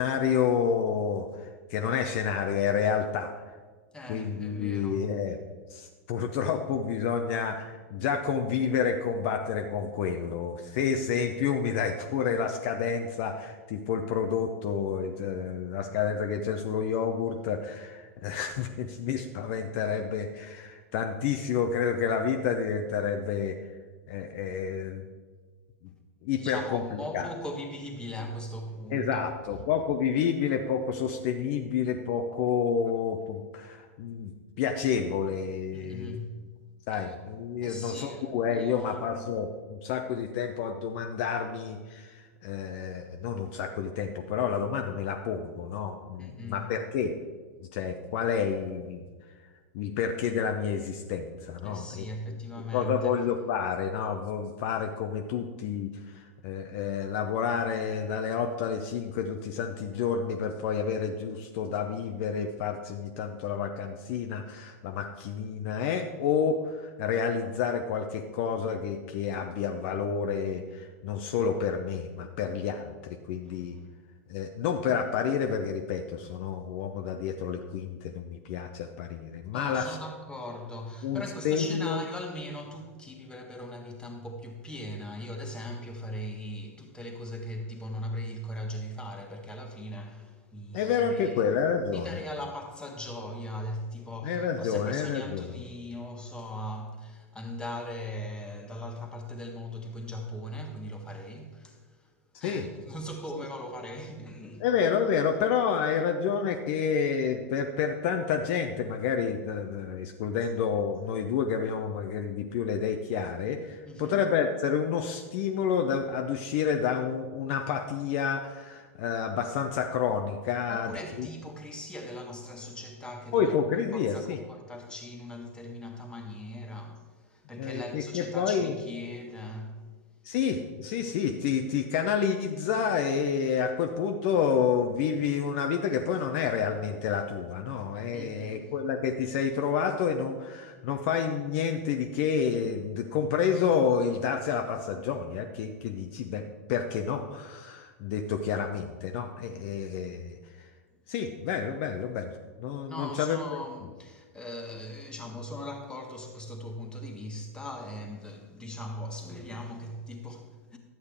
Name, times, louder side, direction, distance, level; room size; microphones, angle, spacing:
voice 1, 0.0-3.3 4.1-5.4 5.7-23.6 24.1-25.1 26.2-27.3 28.9-34.3 34.6-36.2 36.9-47.1 47.7-49.0 49.7-52.4 52.7-73.8 74.3-79.9 81.0-82.0 90.7-92.2 94.2-95.5 102.4-102.6 104.6-121.3 123.3-124.4 127.6-128.7 130.2-146.4 146.7-150.7 151.1-153.4, left 7 dB, 50° left, 0.6 m, -29 dB
voice 2, 3.9-5.1 26.3-29.2 35.7-36.3 36.9-37.1 37.6-38.3 38.5-39.2 46.2-46.7 51.6-53.1 73.5-73.6 79.5-91.4 91.9-102.1 102.4-104.6 113.9-114.2 120.7-129.8 138.1-138.6 152.9-160.8, left 1 dB, 10° left, 1.4 m, -39 dB
11.5 x 8.0 x 3.4 m
figure-of-eight pair, 90°, 8 cm